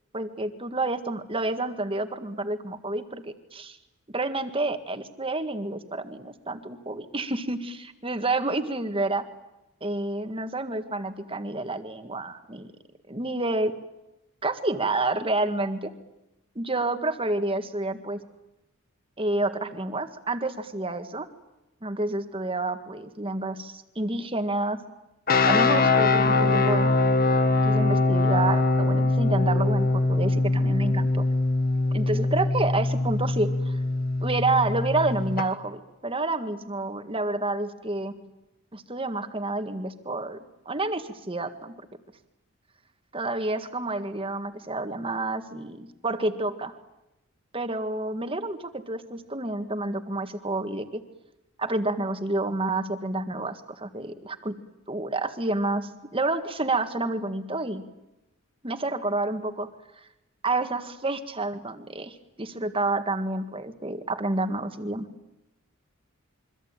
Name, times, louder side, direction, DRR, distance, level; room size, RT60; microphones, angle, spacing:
voice 1, 0.1-3.2 3.5-3.8 4.1-9.2 9.8-12.7 13.1-13.7 14.4-15.9 16.6-18.2 19.2-21.3 21.8-24.8 25.5-26.9 27.6-31.3 31.9-33.8 34.2-38.1 38.7-40.4 40.7-41.7 43.1-46.8 47.5-51.0 51.6-54.6 54.9-57.8 58.6-59.7 60.4-65.1, right 2 dB, 25° right, 8 dB, 1.8 m, -29 dB
sound 1, 25.3-35.4, left 2 dB, 45° left, 1.6 m, -23 dB
27.0 x 24.0 x 9.0 m, 0.93 s
head